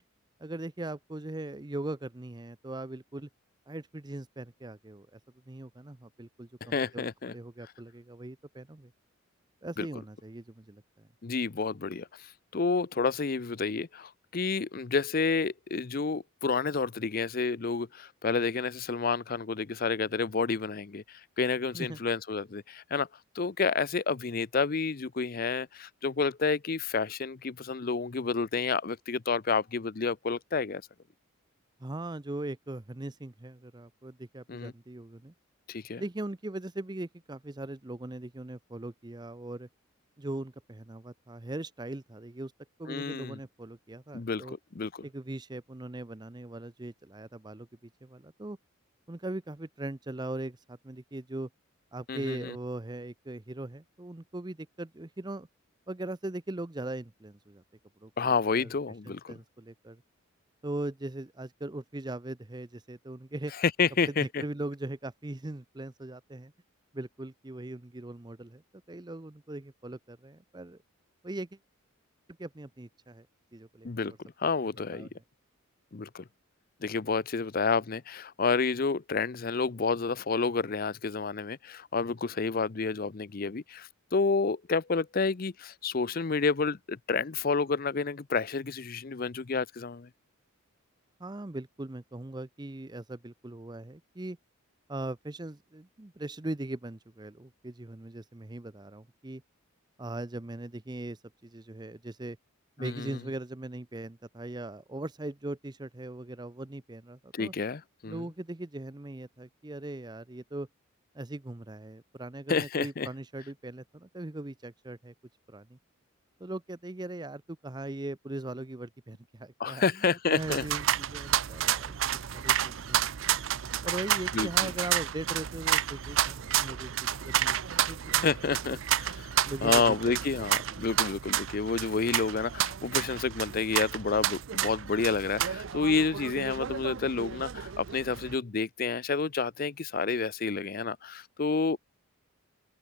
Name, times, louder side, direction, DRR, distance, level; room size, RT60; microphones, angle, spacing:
voice 1, 0.4-3.3 3.7-5.2 5.5-7.1 7.3-8.9 9.6-11.1 21.7-22.0 31.8-35.3 36.0-39.7 40.2-42.5 42.8-44.6 45.0-48.6 49.1-51.5 51.9-55.5 55.9-57.6 58.0-58.7 59.1-60.0 60.6-63.5 64.0-66.5 66.9-68.6 68.9-70.8 71.2-71.5 72.4-73.3 73.5-74.2 74.9-75.1 91.2-94.4 94.9-99.4 100.0-102.4 102.8-107.5 108.1-110.7 111.1-115.1 115.5-115.8 116.4-123.4 123.8-128.3 129.4-130.4 130.9-131.0, right 1 dB, 20° right, 0.6 m, -40 dB
voice 2, 6.6-7.3 9.8-9.9 11.2-23.1 23.3-30.8 34.5-34.7 35.7-36.0 42.9-43.4 44.1-45.0 52.1-52.6 58.2-59.3 63.6-64.4 73.8-74.1 74.4-75.1 75.9-76.2 76.8-90.1 102.8-103.2 107.3-108.2 112.5-113.1 119.6-120.7 124.3-124.5 128.2-141.8, left 4 dB, 40° left, 0.6 m, -29 dB
sound 1, 120.4-138.3, right 10 dB, 65° right, 0.5 m, -30 dB
open air
head